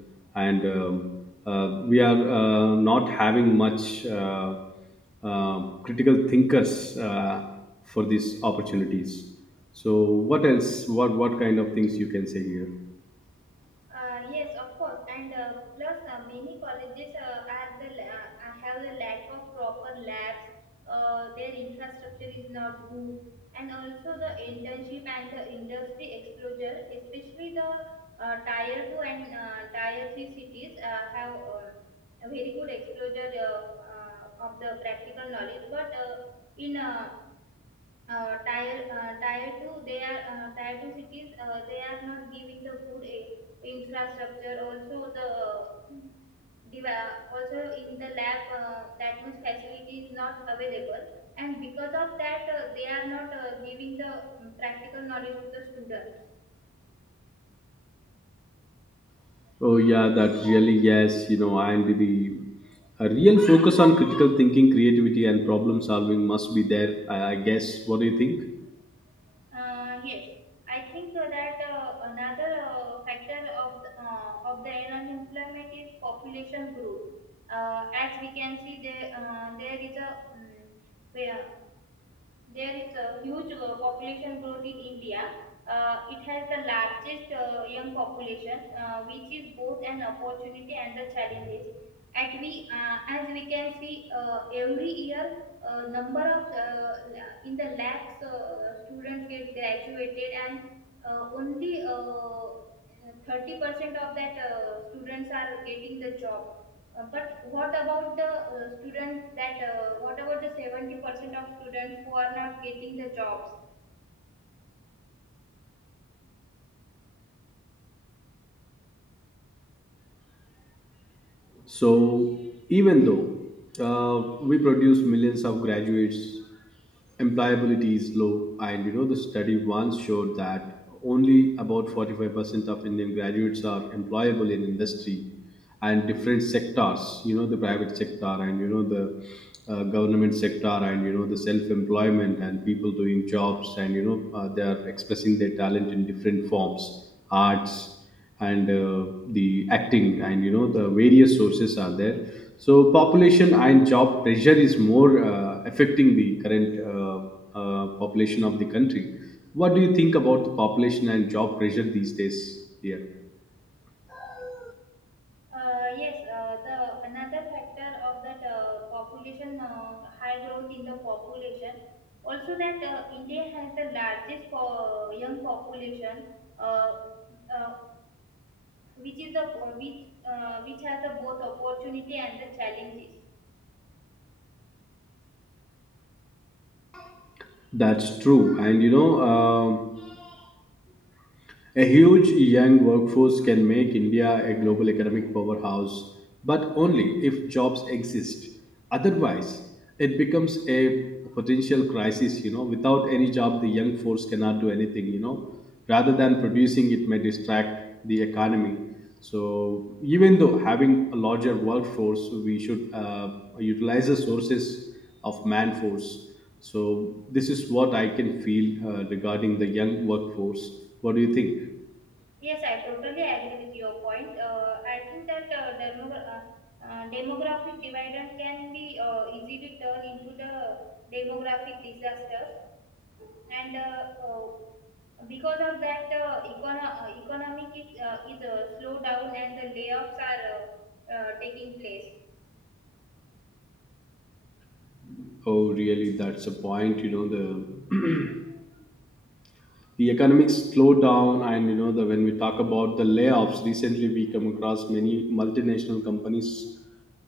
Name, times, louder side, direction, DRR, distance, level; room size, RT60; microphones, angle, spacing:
voice 1, 0.3-1.0 1.4-4.6 5.2-7.4 8.0-9.2 9.8-12.7 59.6-62.4 63.0-68.4 121.7-122.3 122.7-123.3 123.7-126.4 127.2-130.6 131.0-135.2 135.8-146.9 147.3-147.9 148.4-157.2 157.5-159.1 159.5-162.6 162.8-163.0 164.1-164.7 186.9-187.1 187.7-190.4 191.7-196.0 196.4-198.4 198.9-199.6 200.0-201.0 201.4-205.4 205.9-207.7 208.0-208.8 209.2-214.8 215.2-216.2 216.6-220.7 221.0-221.5 245.1-248.3 250.0-256.6, equal, 5° left, 2 dB, 1.7 m, -22 dB
voice 2, 13.9-20.4 20.9-21.9 22.2-23.2 23.5-27.9 28.2-31.7 32.2-36.2 36.6-37.1 38.1-43.3 43.6-46.1 46.7-51.1 51.4-56.1 69.5-70.2 70.7-77.0 77.5-80.7 81.1-81.5 82.5-85.3 85.7-91.6 92.1-95.3 95.6-100.6 101.0-102.5 103.0-106.4 106.9-113.4 165.5-171.8 172.2-176.2 176.6-177.0 177.5-177.7 179.0-179.9 180.2-183.1 222.4-226.4 226.8-230.8 231.1-232.5 233.2-234.5 235.2-240.7 241.1-242.0, right 1 dB, 40° right, 2 dB, 4.6 m, -33 dB
24.0 x 19.5 x 6.9 m, 0.87 s
head